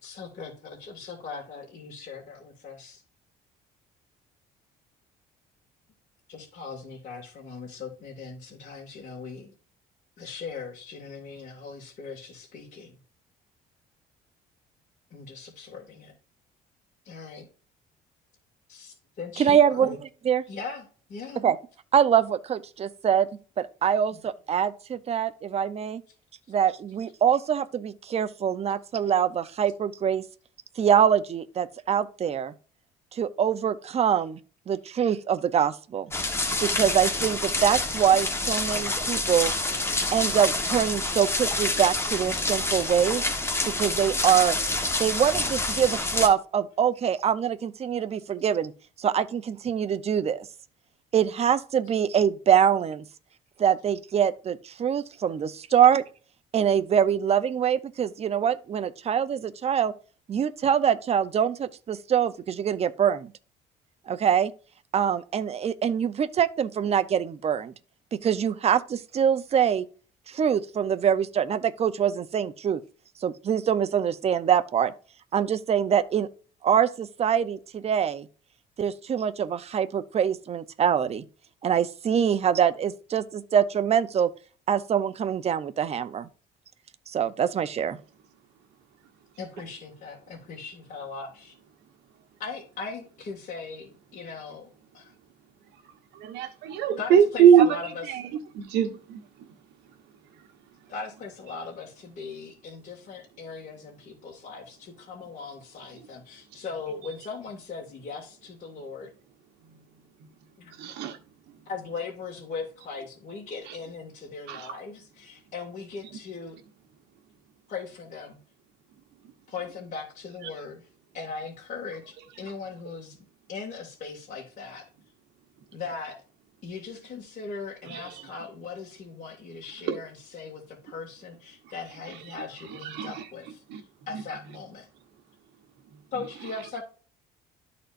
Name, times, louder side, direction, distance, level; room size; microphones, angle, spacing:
voice 1, 0.0-3.0 6.3-9.5 10.2-13.0 15.1-16.1 17.0-17.5 18.7-20.0 20.5-21.4 24.1-24.2 89.4-91.6 92.4-94.7 94.9-95.1 96.4-96.5 97.0-98.2 100.9-109.1 110.6-110.9 111.7-116.6 117.7-118.4 119.5-120.9 121.1-123.2 123.5-124.8 125.7-126.2 126.6-133.8 134.1-134.9 136.1-136.8, left 4 dB, 45° left, 2.4 m, -39 dB
voice 2, 19.4-19.9 20.2-20.4 21.4-21.6 21.9-23.3 23.6-26.0 26.5-30.2 30.8-32.5 33.1-34.4 34.7-36.1 36.6-39.5 40.1-43.2 43.8-44.6 45.0-48.7 49.0-50.5 51.1-53.0 53.6-56.0 56.5-59.9 60.3-63.3 64.1-64.5 64.9-67.7 68.2-69.8 70.3-72.8 73.2-74.9 75.3-76.3 76.6-78.3 78.8-81.2 81.6-84.3 84.7-86.3 87.1-88.0, right 8 dB, 40° right, 0.7 m, -24 dB
sound 1, 36.1-46.3, left 2 dB, 15° left, 1.3 m, -27 dB
voice 3, 96.2-97.7 98.1-98.2 98.5-99.2 110.8-111.2 114.5-114.6 127.9-128.0 129.9-130.0 132.8-133.1 133.7-133.8, right 8 dB, 85° right, 1.4 m, -21 dB
12.5 x 4.3 x 2.6 m
cardioid pair, 110°, 17 cm